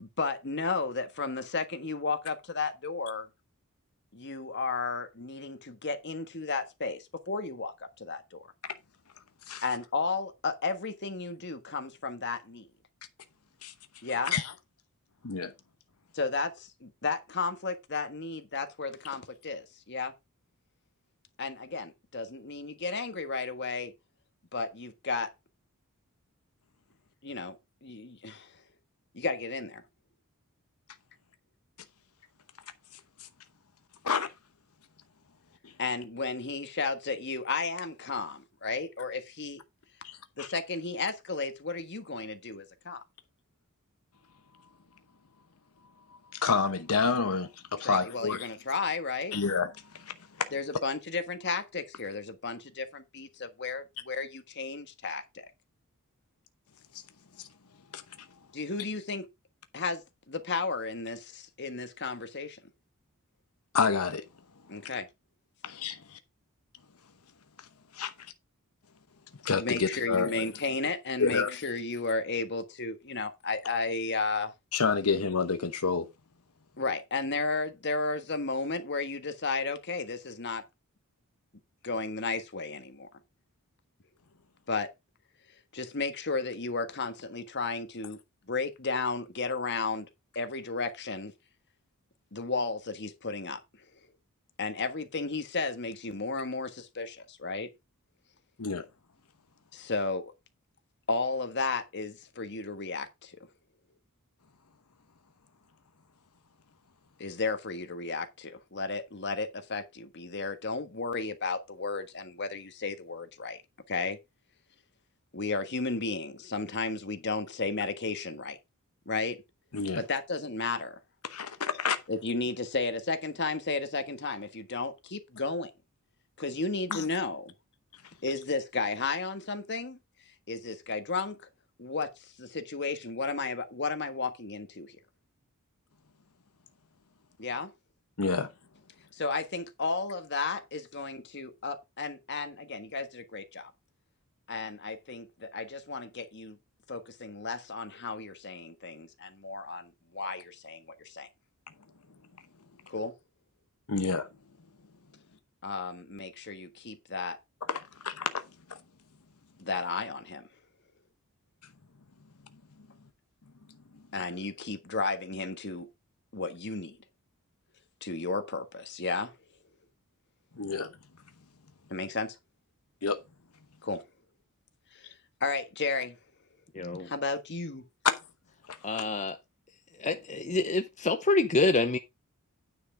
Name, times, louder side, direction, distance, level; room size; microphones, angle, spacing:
voice 1, 0.0-3.3 4.1-8.5 9.6-12.7 14.0-14.3 16.1-20.1 21.4-23.9 24.5-25.3 27.2-27.5 27.8-28.5 29.1-29.8 35.8-39.6 40.4-43.0 47.8-49.4 50.5-55.5 58.5-59.3 59.7-60.0 60.3-62.6 64.7-65.1 69.6-74.5 76.8-80.6 81.8-83.1 84.7-84.9 85.7-88.2 88.5-90.1 90.3-91.3 92.3-93.6 94.6-97.7 99.7-100.3 101.1-103.3 107.2-113.6 113.9-114.2 115.3-118.6 119.0-119.4 119.9-120.9 122.1-125.7 126.4-127.5 128.2-130.0 130.5-131.4 131.8-135.0 137.4-137.7 139.1-143.7 144.5-146.6 146.9-151.3 152.9-153.1 155.6-157.4 159.6-160.4 164.1-165.9 166.3-167.0 168.0-169.4 171.9-172.4 173.8-174.0 174.9-175.1 175.4-176.2 177.0-177.8, left 4 dB, 50° left, 1.5 m, -33 dB
voice 2, 40.0-40.5 46.3-48.5 49.3-49.7 49.9-50.1 57.9-58.0 63.7-64.2 65.6-66.2 67.9-68.1 69.4-70.4 71.2-71.6 74.7-76.1 98.6-98.8 119.7-120.0 121.3-122.0 126.9-127.0 138.2-138.5 153.9-154.3 157.7-157.8 158.0-158.3 170.6-170.9 173.0-173.2 178.0-178.2 178.7-179.1, left 5 dB, 80° left, 1.0 m, -28 dB
voice 3, 176.7-177.1 178.8-179.4 180.0-182.0, left 2 dB, 35° left, 0.8 m, -27 dB
9.5 x 5.8 x 4.9 m
head